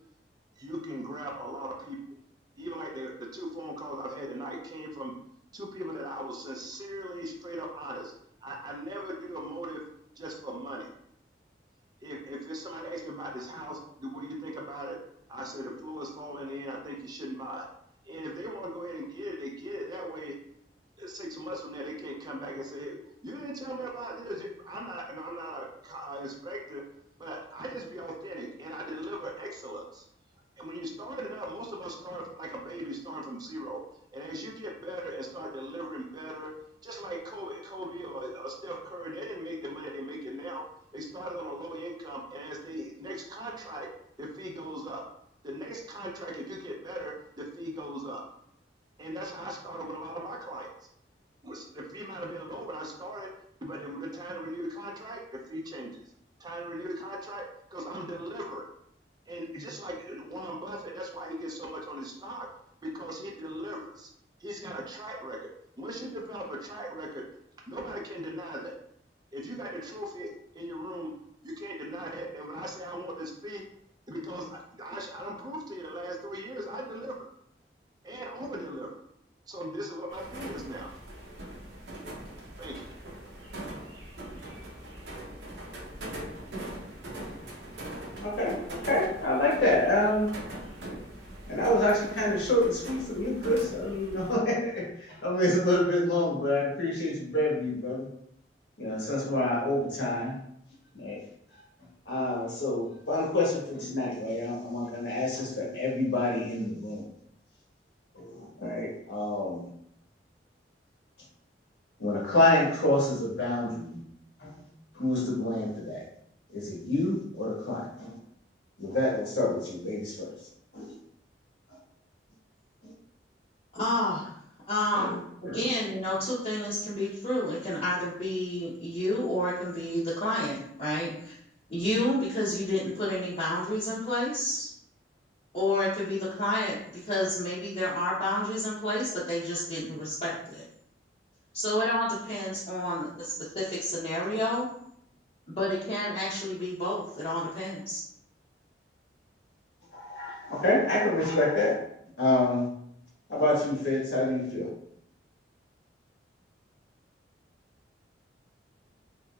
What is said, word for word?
you can grab a lot of people. Even like the, the two phone calls I've had tonight came from two people that I was sincerely, straight up honest. I, I never do a motive just for money. If, if it's somebody asks me about this house, what do you think about it? I say the floor is falling in, I think you shouldn't buy it. And if they want to go ahead and get it, they get it. That way, it takes so much from that, they can't come back and say, hey, you didn't tell me about this. I'm not, I'm not a inspector, but I just be authentic, and I deliver excellence. And when you start it out, most of us start like a baby, starting from zero. And as you get better and start delivering better, just like Kobe, Kobe or, or Steph Curry, they didn't make the money they make it now. They started on a low income, and as the next contract, the fee goes up. The next contract, if you get better, the fee goes up. And that's how I started with a lot of my clients. The fee might have been low when I started, but the time to renew the contract, the fee changes. Time to renew the contract, because I'm delivered. And just like Warren Buffett, that's why he gets so much on his stock, because he delivers. He's got a track record. Once you develop a track record, nobody can deny that. If you got the trophy in your room, you can't deny that. And when I say I want this fee, because I, I, I done proved to you the last three years, I deliver and over-deliver. So this is what my fee is now. Thank you. Okay, okay, I like that. Um, and that was actually kind of short and sweet for me, Chris. I mean, you know, I mean, it's a little bit long, but I appreciate your brevity, brother. You know, since we're out overtime. Yeah. Uh, so, final question for tonight, right? I'm, I'm going to ask this for everybody in the room. Right? Um, when a client crosses a boundary, who's to blame for that? Is it you or the client? With that, we'll start with you, ladies first. Ah, um, again, you know, two things can be true. It can either be you or it can be the client, right? You, because you didn't put any boundaries in place, or it could be the client because maybe there are boundaries in place, but they just didn't respect it. So it all depends on the specific scenario, but it can actually be both. It all depends. Okay, I can respect that. Um, how about you, Fitz? How do you feel?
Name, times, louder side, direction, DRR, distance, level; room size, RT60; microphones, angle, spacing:
voice 1, 0.6-2.0 2.6-5.1 5.5-8.1 8.4-9.8 10.2-10.9 12.0-15.0 15.3-17.7 18.0-20.3 21.0-23.0 23.2-26.8 27.2-30.0 30.6-33.8 34.1-36.5 36.8-40.6 40.9-43.9 44.2-45.0 45.4-48.2 49.0-50.7 51.4-53.3 53.6-55.9 56.4-57.4 57.7-58.6 59.3-62.5 62.8-64.1 64.4-65.5 65.8-67.2 67.7-68.7 69.3-71.1 71.4-73.6 74.1-77.2 78.0-78.9 79.5-80.9 82.6-83.3, right 1 dB, 25° right, 0 dB, 0.6 m, -39 dB
sound 1, 80.1-94.3, right 1 dB, 75° right, 0.8 m, -42 dB
voice 2, 88.2-90.3 91.5-98.1 98.8-100.4 100.9-101.2 102.1-107.0 108.1-109.7 112.0-114.0 114.4-114.5 114.9-116.0 116.5-118.2 118.8-120.3 120.7-120.9 121.7-121.8 122.8-122.9 124.9-125.1 125.5-125.6 149.9-151.8 152.2-152.6 153.3-154.7, left 1 dB, 75° left, -4 dB, 1.4 m, -27 dB
voice 3, 123.7-124.3 124.7-131.3 131.7-134.7 135.5-140.6 141.5-144.7 145.5-148.0, left 1 dB, 35° left, -11 dB, 0.9 m, -30 dB
3.7 x 3.2 x 2.3 m, 0.69 s
head